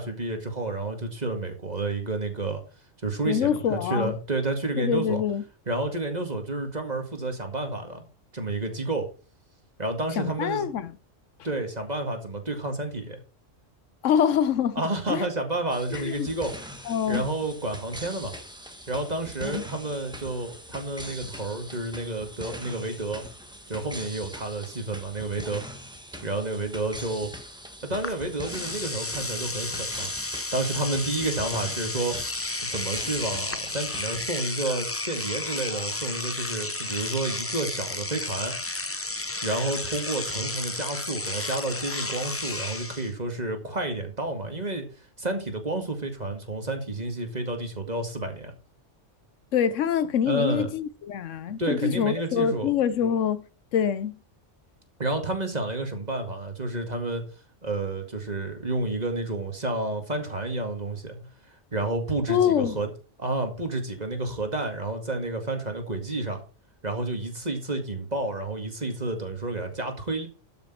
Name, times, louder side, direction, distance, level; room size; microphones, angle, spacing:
voice 1, 0.0-2.6 3.0-5.2 5.7-8.0 8.3-9.1 9.8-10.7 11.4-13.2 14.8-18.3 18.9-23.2 23.7-25.6 26.2-27.3 27.8-30.1 30.5-32.2 32.7-38.5 39.4-44.9 45.2-48.5 50.3-50.7 51.6-52.7 55.0-57.2 57.6-61.3 61.7-62.9 63.2-66.4 66.8-70.3, right 2 dB, 35° right, 2.2 m, -30 dB
voice 2, 3.3-4.2 4.8-5.4 10.2-10.9 14.0-14.8 15.1-15.3 15.9-16.3 16.9-17.3 19.4-19.7 49.5-53.5 53.7-54.2 62.3-62.8, left 8 dB, 80° left, 1.1 m, -25 dB
sound 1, 15.7-34.3, equal, 5° right, 1.3 m, -42 dB
Engine / Domestic sounds home sounds, 28.0-28.1 28.4-43.1, left 2 dB, 15° left, 0.5 m, -32 dB
12.0 x 6.2 x 4.5 m
omnidirectional pair, 1.3 m